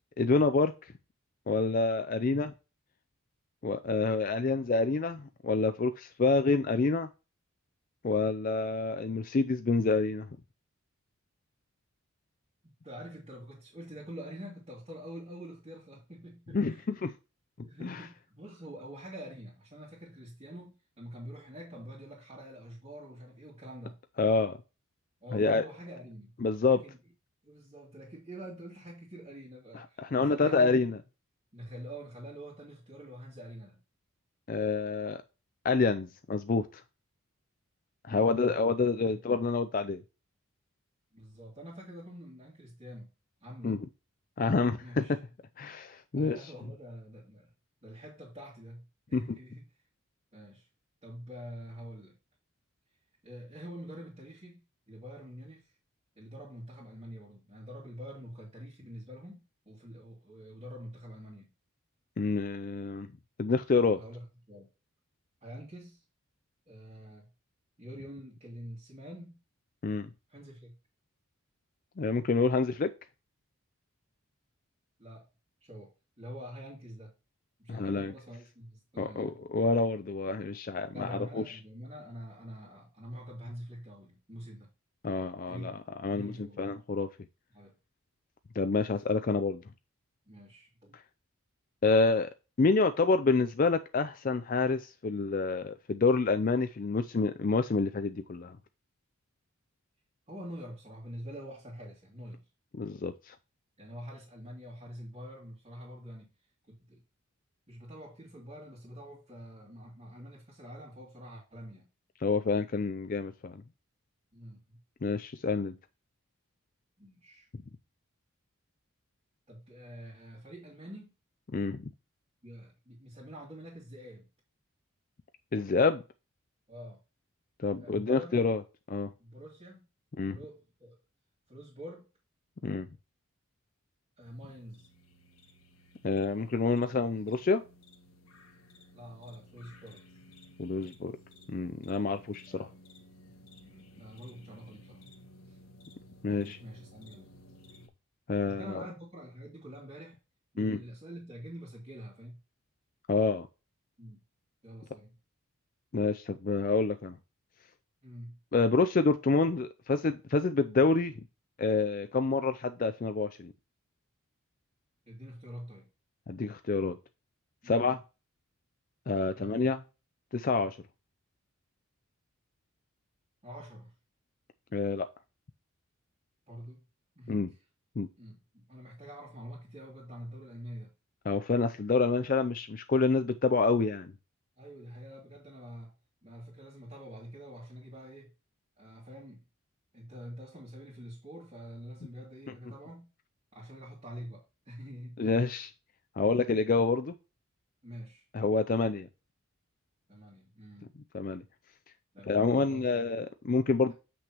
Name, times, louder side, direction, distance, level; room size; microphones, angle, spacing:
voice 1, 0.2-0.7 1.5-2.5 3.6-7.1 8.0-10.3 16.5-17.1 17.8-18.0 24.2-24.6 25.3-25.6 26.4-26.8 29.7-31.0 34.5-35.2 35.6-36.8 38.1-40.0 43.6-43.8 44.4-45.1 45.6-46.4 49.1-49.4 62.2-63.1 63.4-64.0 69.8-70.1 72.0-72.9 77.7-78.1 79.0-81.4 85.0-85.7 86.0-87.1 88.6-89.6 91.8-92.3 92.6-98.6 102.8-103.3 112.2-113.6 115.0-115.8 121.5-121.9 125.5-126.0 127.6-128.6 128.9-129.1 130.2-130.4 132.6-132.9 136.0-137.6 140.6-141.1 141.5-142.7 146.2-146.6 148.3-148.8 150.6-150.8 153.1-153.5 155.9-157.1 158.5-161.1 161.6-163.5 166.3-167.0 167.7-168.0 169.1-169.8 170.3-170.8 174.7-175.1 177.3-177.5 178.0-178.1 181.3-184.1 195.2-195.7 196.2-197.1 198.3-199.1 201.1-201.4 202.3-203.9, left 4 dB, 40° left, 0.4 m, -28 dB
voice 2, 12.6-16.9 17.6-24.0 25.2-26.3 26.6-27.0 27.4-30.8 31.5-33.8 38.1-38.6 39.0-39.2 41.1-43.1 43.4-43.8 44.8-45.2 46.1-47.5 47.8-49.6 50.3-50.7 51.0-52.2 53.2-55.7 56.2-61.5 63.9-64.7 65.4-66.0 66.7-67.3 67.8-69.4 70.3-70.7 75.0-75.3 75.6-75.9 76.2-77.1 77.6-79.4 80.9-84.7 85.5-85.7 86.1-86.6 87.5-87.7 90.3-91.0 100.3-102.4 103.8-106.3 106.7-107.0 107.7-111.9 114.3-114.8 117.0-117.5 119.5-121.1 122.4-124.3 126.7-127.0 127.8-128.5 129.2-129.9 130.3-131.0 131.5-132.1 134.2-134.9 138.9-140.0 142.5-142.7 143.6-145.0 145.5-145.6 146.3-147.3 148.4-150.2 150.5-152.4 154.0-154.2 154.6-155.2 158.0-158.4 165.0-165.9 167.6-167.9 169.3-169.6 173.4-173.9 176.5-176.8 177.2-177.4 178.2-180.9 184.6-185.9 186.2-188.3 188.8-189.4 189.9-193.1 193.5-195.2 196.2-196.4 197.8-198.2 200.1-201.0 202.1-203.1, equal, 30° right, 2.5 m, -46 dB
sound 1, 134.2-147.9, left 1 dB, 75° left, 1.4 m, -56 dB
8.0 x 6.0 x 2.9 m
head